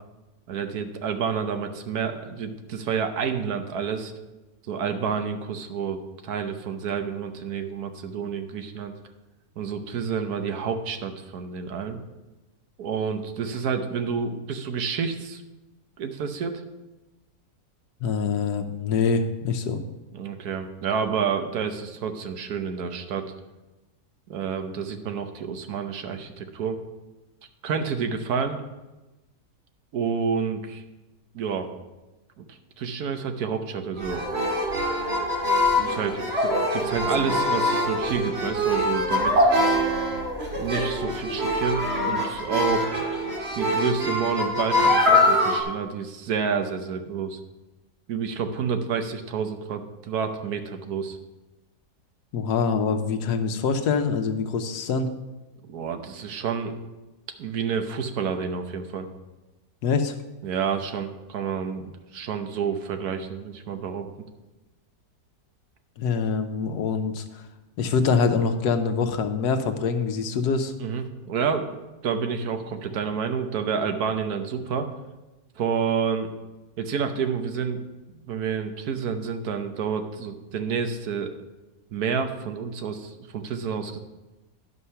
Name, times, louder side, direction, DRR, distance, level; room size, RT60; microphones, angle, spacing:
voice 1, 0.5-4.1 4.7-8.9 9.6-12.0 12.8-15.4 16.0-16.6 20.1-23.3 24.3-26.8 27.6-28.6 29.9-30.8 31.3-31.7 32.4-34.3 35.7-39.8 40.6-43.0 43.5-47.4 48.1-51.2 55.6-56.8 57.4-59.1 60.4-64.1 70.8-71.7 72.0-74.9 75.6-76.3 76.8-77.8 78.3-81.4 81.9-84.0, right 6 dB, 75° right, 7 dB, 1.4 m, -29 dB
voice 2, 18.0-19.8 52.3-55.1 59.8-60.1 66.0-67.4 67.8-70.7, left 5 dB, 85° left, 7 dB, 1.3 m, -24 dB
sound 1, 34.0-45.6, left 1 dB, 40° right, 2.3 m, -23 dB
11.0 x 5.5 x 5.7 m, 1.1 s
omnidirectional pair, 1.7 m